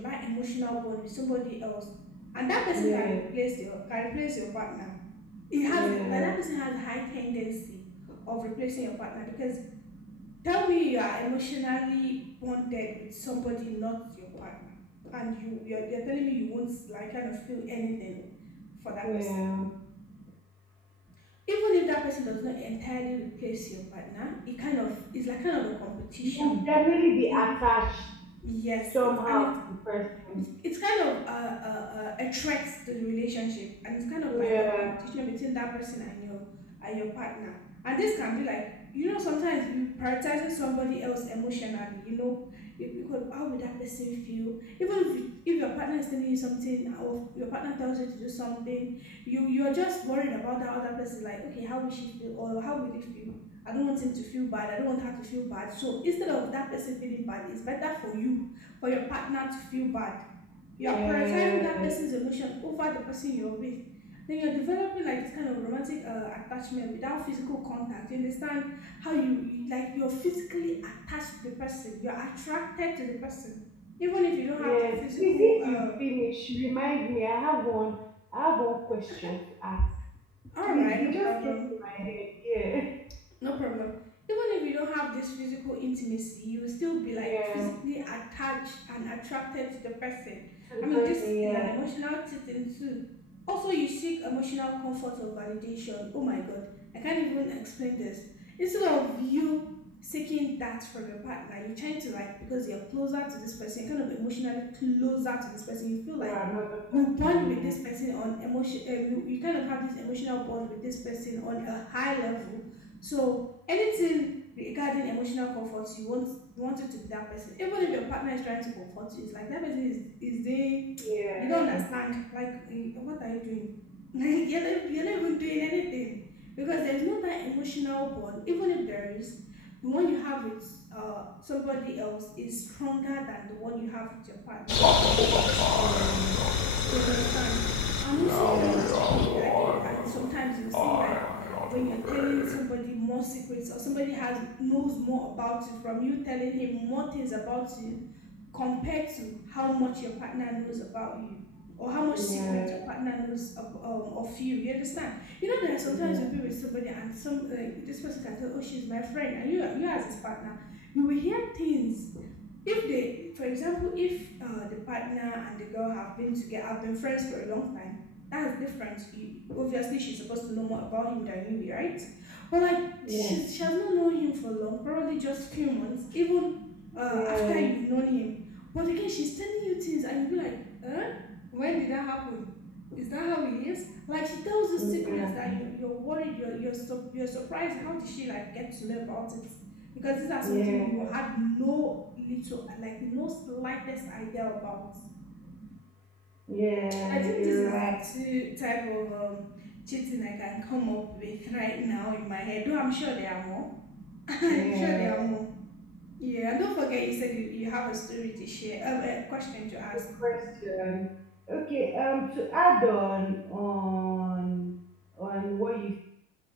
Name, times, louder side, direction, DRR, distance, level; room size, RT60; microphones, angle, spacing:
voice 1, 0.0-1.8 2.3-4.9 5.5-7.8 8.3-9.5 10.4-14.7 15.0-18.1 18.8-19.4 21.5-26.6 27.3-27.4 28.4-28.9 29.3-29.5 30.6-32.6 32.9-36.4 36.8-37.5 37.8-38.6 38.9-45.2 45.5-53.3 53.6-60.1 60.8-63.7 64.3-73.6 74.0-75.9 79.1-79.3 80.5-81.7 83.4-83.9 84.3-91.2 91.4-93.0 93.5-96.6 96.9-98.2 98.6-99.6 100.0-106.3 106.9-112.6 113.0-113.4 113.7-114.3 114.6-116.2 116.6-120.8 121.4-123.7 124.1-126.2 126.6-134.8 136.9-137.6 138.0-148.0 148.5-151.4 151.8-162.3 162.7-167.9 168.3-176.5 176.9-178.3 178.7-180.5 180.8-181.1 181.5-182.4 182.9-183.8 184.1-189.4 190.0-191.9 192.2-194.8 197.1-199.4 199.9-203.6 204.3-205.4 206.2-210.0, left 1 dB, 20° left, -3 dB, 1.5 m, -32 dB
voice 2, 2.8-3.2 5.7-6.3 19.0-19.7 26.2-28.0 28.9-29.5 29.9-30.4 34.3-34.9 60.8-62.0 74.6-77.9 78.3-79.8 80.7-81.6 81.8-82.9 87.2-87.7 90.7-91.7 106.2-107.7 121.0-121.8 135.8-136.3 138.4-138.9 152.1-152.8 155.9-156.3 173.1-173.4 177.1-177.7 184.8-185.6 190.4-191.1 196.5-198.0 204.5-205.2 210.2-211.1 211.5-214.7 215.2-215.9, right 1 dB, ahead, -5 dB, 0.7 m, -29 dB
sound 1, 134.7-142.6, left 7 dB, 70° left, 0.6 m, -27 dB
4.8 x 2.8 x 3.3 m, 0.74 s
figure-of-eight pair, 65°, 41 cm